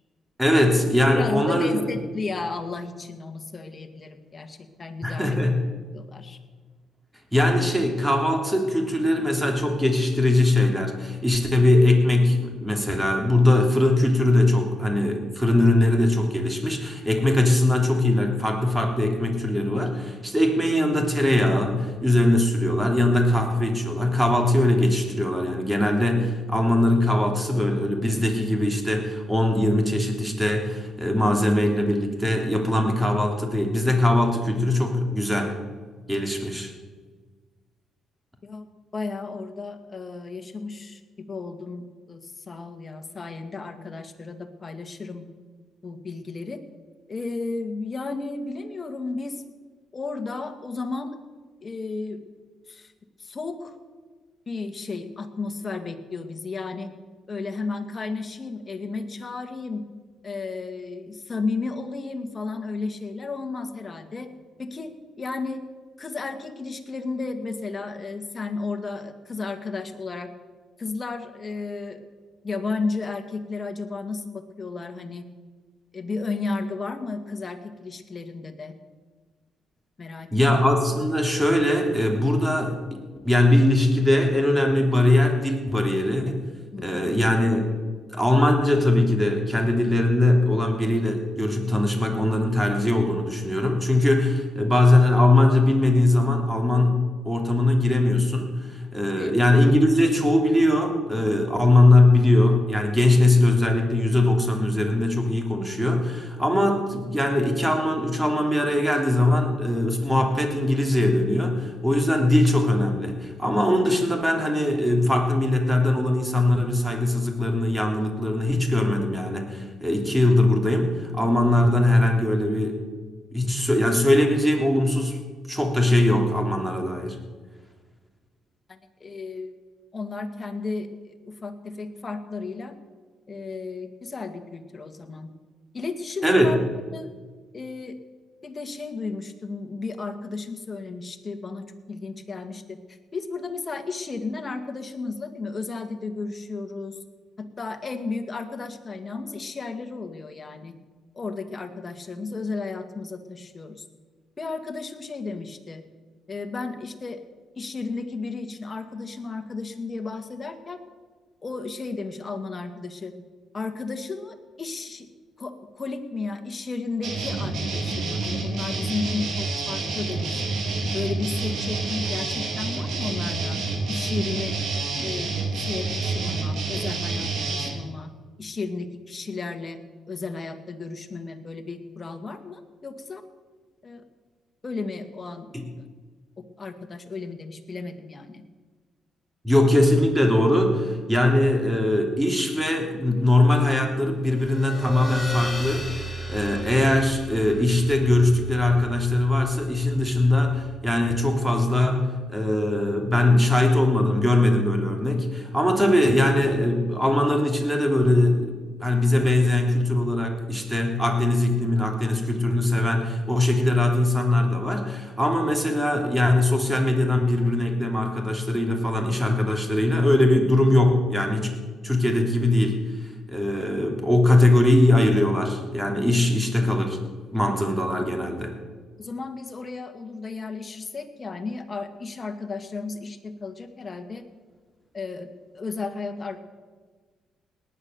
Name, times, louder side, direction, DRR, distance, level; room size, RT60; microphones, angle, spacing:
voice 1, 0.4-1.9 5.0-5.6 7.3-35.6 36.1-36.7 80.3-86.4 86.8-87.7 88.1-122.8 123.3-125.2 125.5-127.2 136.2-136.6 185.5-185.6 189.4-202.0 202.3-221.5 221.8-222.8 223.3-227.0 227.3-228.5, left 1 dB, 10° right, 3 dB, 3.1 m, -21 dB
voice 2, 1.0-5.3 5.9-6.4 38.4-38.7 38.9-45.3 45.8-46.6 47.1-49.4 49.9-51.2 51.6-52.2 52.7-52.9 53.2-53.8 54.5-56.9 57.3-59.9 60.2-64.3 64.6-64.9 65.2-65.6 66.0-70.3 70.8-72.0 72.4-75.2 75.9-78.7 80.0-80.7 86.7-87.2 99.0-99.3 128.7-129.5 129.9-130.9 131.3-132.7 133.3-135.3 135.7-136.6 136.9-137.1 137.5-137.9 138.4-147.0 147.4-150.7 151.1-153.8 154.4-155.8 156.3-157.2 157.6-160.8 161.4-163.1 163.5-165.1 165.4-170.4 170.9-173.6 173.9-174.5 175.0-178.1 178.4-179.8 180.1-183.2 183.8-184.0 184.6-185.5 186.6-188.4 229.0-234.2 234.9-235.3 235.5-236.4, left 4 dB, 35° left, 6 dB, 1.9 m, -33 dB
sound 1, 167.0-177.7, right 3 dB, 70° right, 3.6 m, -28 dB
sound 2, 194.3-201.3, right 1 dB, 10° left, 5.8 m, -36 dB
18.5 x 10.5 x 6.9 m, 1.4 s
cardioid pair, 90°, 0 cm